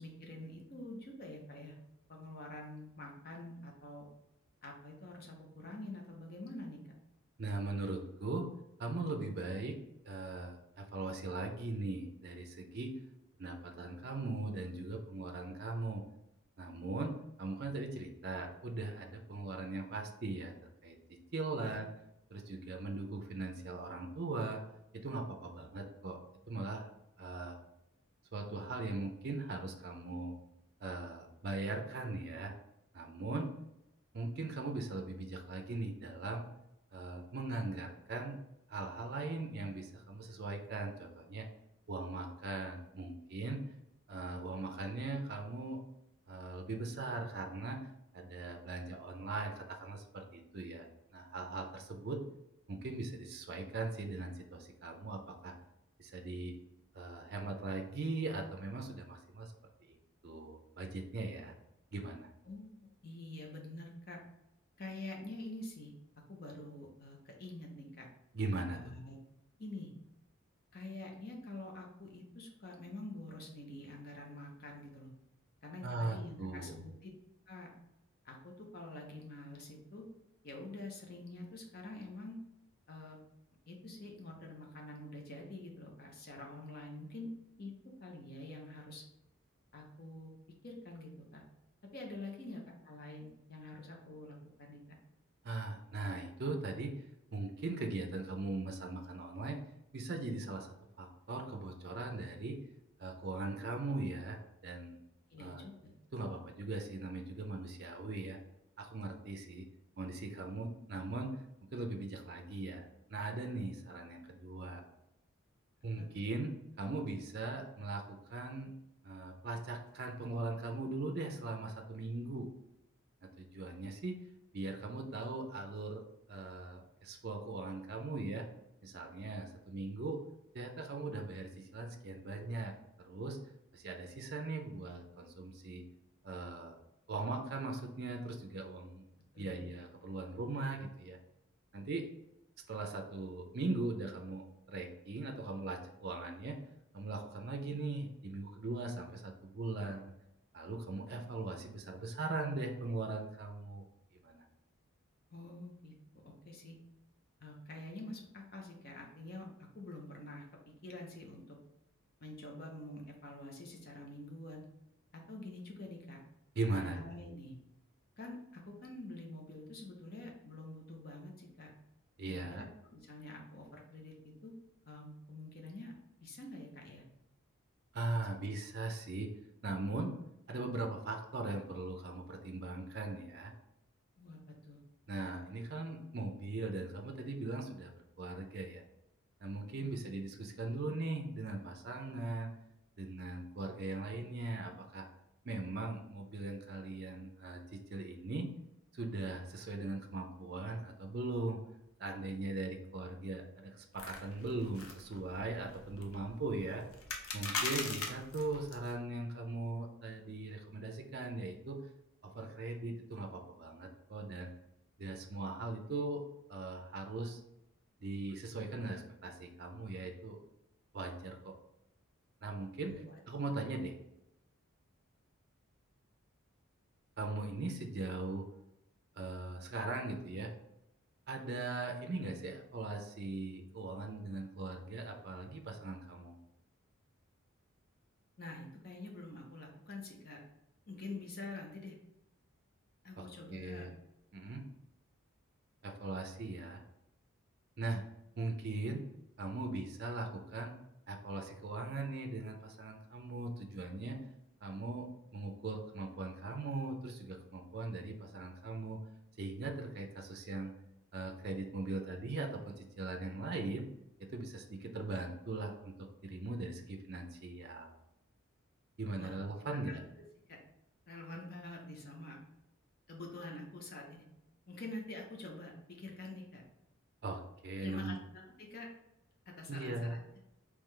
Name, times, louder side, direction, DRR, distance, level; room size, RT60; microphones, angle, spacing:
voice 1, 0.0-1.8 2.1-4.1 4.6-7.0 21.6-21.7 62.5-62.7 63.0-64.2 64.8-65.9 66.3-68.1 68.7-69.2 69.6-69.9 70.7-75.1 75.6-76.9 77.5-77.7 78.2-80.0 80.4-82.4 82.9-83.2 83.7-87.3 87.6-87.7 88.0-89.0 89.7-90.3 90.6-91.4 91.9-94.8 105.3-105.9 116.0-116.2 139.3-139.6 155.3-155.9 156.2-156.8 157.4-159.5 159.7-160.5 160.8-161.6 162.2-164.6 165.1-166.2 166.7-167.5 168.2-171.7 172.3-174.1 174.4-174.5 174.9-175.9 176.2-177.0 184.2-184.8 189.8-189.9 222.8-223.2 238.4-240.4 240.9-242.0 243.0-243.9 269.2-269.4 269.6-270.0 270.5-270.6 271.1-272.4 273.1-274.2 274.7-276.6 277.8-278.9 279.5-280.2, left 2 dB, 45° left, 1 dB, 0.8 m, -47 dB
voice 2, 7.4-8.5 8.8-9.8 10.0-12.9 13.4-16.0 16.6-20.5 20.8-21.9 22.3-24.6 24.9-26.2 26.5-26.9 27.2-27.6 28.3-30.4 30.8-32.5 32.9-33.5 34.1-36.5 36.9-38.4 38.7-41.5 41.9-43.6 44.1-45.8 46.3-47.8 48.1-50.9 51.1-52.2 52.7-55.5 56.0-56.6 56.9-59.5 59.9-60.0 60.2-61.5 61.9-62.3 68.3-68.9 75.8-76.8 95.4-96.9 97.3-99.6 99.9-102.6 103.0-105.0 105.4-105.6 106.1-108.4 108.8-109.7 110.0-111.4 111.7-114.8 115.8-118.7 119.0-122.5 123.4-124.2 124.5-128.4 128.8-130.2 130.5-132.7 133.0-133.4 133.7-135.8 136.2-136.8 137.1-139.1 139.4-141.2 141.7-142.0 142.7-146.6 146.9-150.1 150.5-153.9 154.2-154.4 166.6-167.0 172.2-172.6 177.9-179.3 179.6-180.1 180.5-183.5 185.1-188.8 189.4-192.5 193.0-195.1 195.4-198.5 198.9-201.6 202.0-206.8 207.3-211.8 212.2-214.5 215.0-216.2 216.5-217.4 218.0-220.4 220.9-221.5 222.4-223.0 223.3-224.0 227.2-228.4 229.2-230.5 231.3-236.3 243.2-243.9 244.3-244.6 245.8-246.8 247.8-248.0 248.4-249.0 249.4-250.7 251.1-254.2 254.6-259.0 259.4-260.7 261.1-263.9 264.2-268.0 269.0-270.0 277.2-278.2 279.7-280.2, right 2 dB, 50° right, 4 dB, 0.5 m, -40 dB
sound 1, 203.9-208.9, left 3 dB, 85° left, 0.7 m, -41 dB
3.8 x 3.1 x 3.2 m, 0.84 s
head